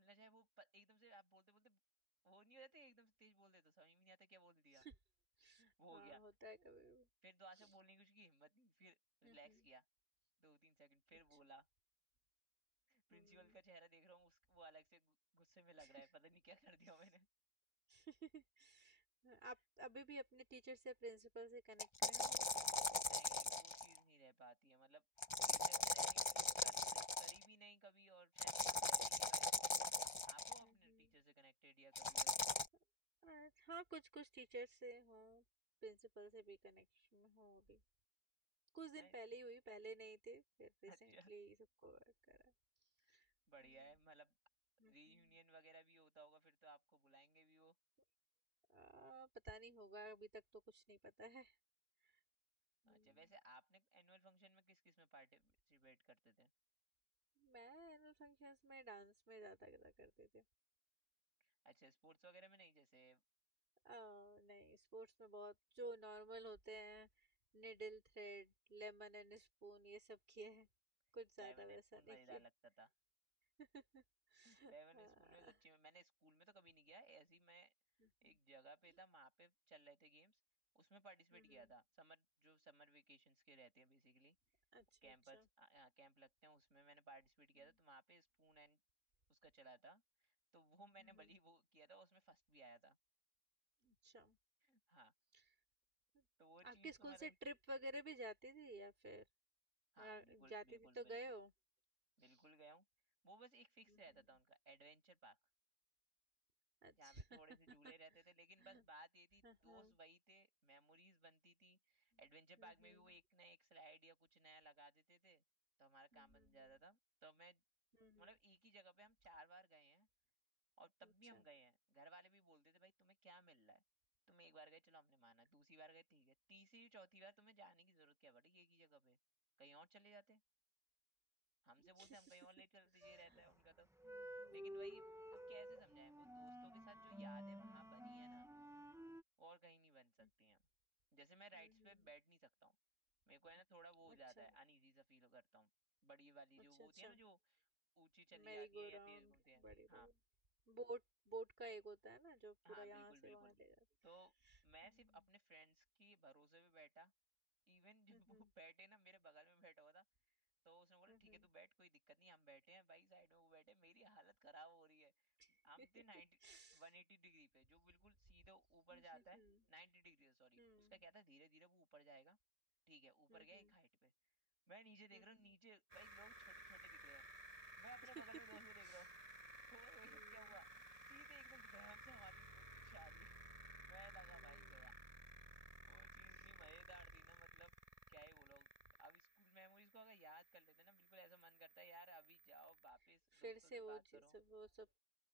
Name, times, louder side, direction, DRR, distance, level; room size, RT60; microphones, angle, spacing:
voice 1, 0.0-1.8 2.2-4.9 5.6-6.2 7.2-9.8 10.4-11.7 12.9-17.3 23.0-25.0 25.5-28.6 28.9-29.5 30.3-32.5 39.0-39.2 40.9-41.3 43.0-44.3 44.8-47.7 52.9-56.5 61.4-63.2 71.4-72.9 74.4-77.7 78.2-80.4 80.7-84.4 85.0-88.8 89.3-93.0 94.6-95.1 96.4-97.3 99.9-101.2 102.2-102.8 103.2-105.4 107.0-115.4 115.8-117.6 118.2-120.1 120.8-123.8 124.3-129.2 129.6-130.4 131.6-133.9 134.5-138.5 139.4-140.6 141.1-142.7 143.3-145.7 146.0-147.4 148.0-150.1 152.6-153.6 154.0-154.3 154.6-157.1 157.7-160.0 160.7-165.1 165.6-166.4 166.7-169.4 169.7-172.4 172.9-174.1 174.7-177.3 177.8-179.1 179.7-183.4 183.9-184.9 185.8-187.7 188.1-188.7 189.0-194.4, right 2 dB, 70° right, 7.5 m, -64 dB
voice 2, 5.4-7.1 7.5-7.7 9.2-9.7 13.1-13.6 15.8-15.9 17.9-22.4 30.6-31.1 33.2-35.4 35.8-37.8 38.7-41.6 41.8-42.5 42.8-43.3 43.6-43.8 44.8-45.3 48.7-51.6 52.0-52.1 52.8-53.3 57.4-60.4 63.8-67.3 67.5-70.7 71.1-72.4 73.6-74.0 74.3-75.6 78.0-78.4 81.3-81.7 84.7-85.5 87.6-87.7 91.0-91.3 93.8-94.4 95.3-95.5 96.1-96.3 96.6-99.3 100.0-101.5 102.2-102.4 103.9-104.2 106.8-107.4 107.7-107.8 108.6-108.8 109.4-110.0 112.1-112.2 112.6-113.1 116.1-116.7 118.0-118.3 121.0-121.4 131.8-132.4 133.3-133.4 134.0-134.8 136.9-137.1 140.2-140.3 141.5-142.1 144.1-144.5 146.8-147.2 148.3-150.1 150.7-153.8 154.5-155.2 158.1-158.5 161.1-161.5 165.4-165.5 165.8-165.9 166.4-166.8 168.9-169.6 170.6-171.0 173.3-173.7 175.1-175.2 178.8-179.1 180.0-180.6 184.3-184.9 186.3-186.5 193.3-194.9, right 2 dB, 45° right, 3.8 m, -56 dB
sound 1, 21.8-24.0 25.2-27.4 28.4-30.6 32.0-32.6, left 2 dB, 25° left, 1.1 m, -40 dB
sound 2, 133.0-133.5 133.9-139.2, equal, ahead, 1.1 m, -54 dB
sound 3, 175.9-192.9, right 1 dB, 25° right, 7.0 m, -59 dB
open air
omnidirectional pair, 1.4 m